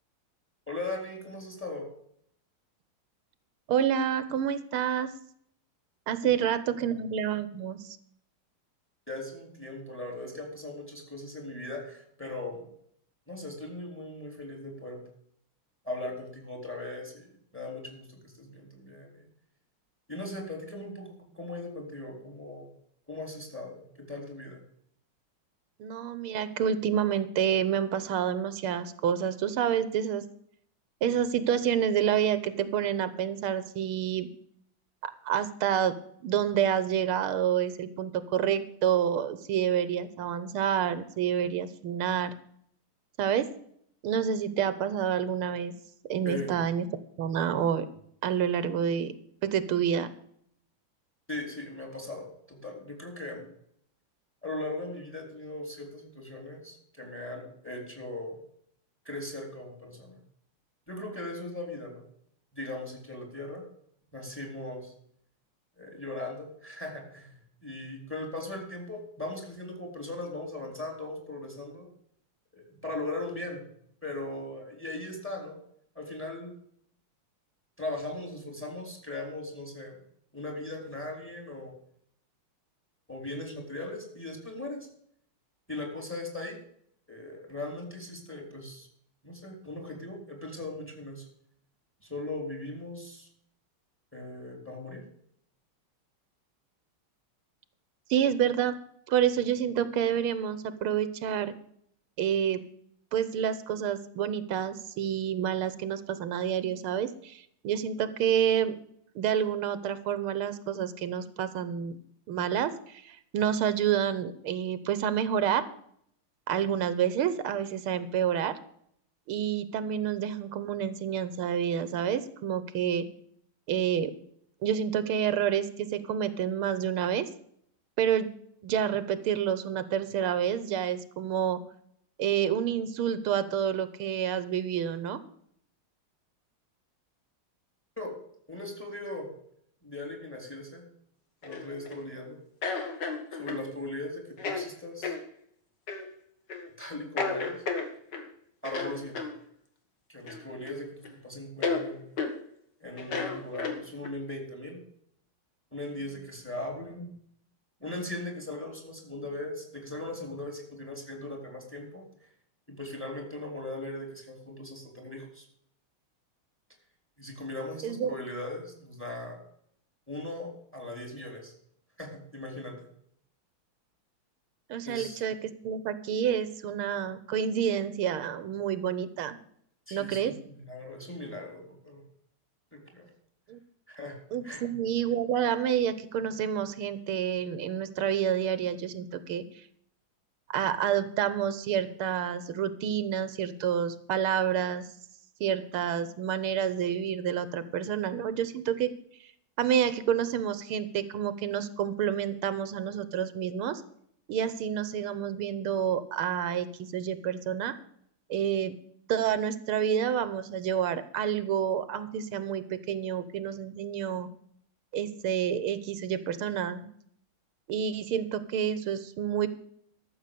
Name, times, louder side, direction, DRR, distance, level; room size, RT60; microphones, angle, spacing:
voice 1, 0.7-1.9 9.1-12.7 13.3-15.0 15.8-19.3 20.1-22.7 23.1-24.6 46.2-46.5 51.3-53.5 54.4-58.4 59.0-60.2 60.9-62.1 62.5-63.6 64.1-64.9 65.8-71.9 72.5-73.7 74.0-75.6 75.9-76.5 77.8-80.0 80.3-81.7 83.1-84.9 85.7-86.6 87.1-88.9 89.2-91.2 92.0-93.3 94.1-95.0 138.0-138.1 138.5-139.3 139.8-140.8 141.4-142.4 143.4-145.1 146.8-147.6 148.6-149.3 150.1-152.0 152.8-154.8 155.7-157.1 157.8-162.0 162.7-165.4 167.2-169.4 170.1-171.5 172.0-172.7 174.8-175.2 179.9-182.0 182.7-183.1 183.9-184.2 184.4-184.6, left 2 dB, 5° left, 3 dB, 3.4 m, -39 dB
voice 2, 3.7-5.2 6.1-8.0 25.8-30.3 31.0-34.3 35.0-35.9 36.2-42.3 43.2-43.5 44.0-45.7 46.1-46.9 47.2-47.9 48.2-49.1 49.4-50.1 98.1-98.8 99.1-101.5 102.2-102.6 103.1-108.8 109.2-112.0 112.3-115.7 116.5-118.6 119.3-123.1 123.7-124.1 124.6-127.3 128.0-128.3 128.6-131.6 132.2-135.2 167.8-168.1 174.7-179.4 179.9-180.4 183.5-183.6 184.3-189.7 190.5-194.9 195.4-198.9 199.2-199.3 199.6-203.8 204.3-207.7 208.3-208.7 209.1-214.3 214.9-216.9 217.7-219.5, right 9 dB, 85° right, 14 dB, 1.8 m, -28 dB
sound 1, 141.4-142.0 142.6-143.7 144.4-144.7 145.0-145.2 145.9-146.1 146.5-146.7 147.2-148.3 148.6-149.3 150.3-150.8 151.0-151.1 151.6-151.8 152.2-152.4 153.0-154.1, left 4 dB, 55° left, 2.2 m, -32 dB
13.5 x 7.1 x 6.7 m, 0.67 s
omnidirectional pair, 2.3 m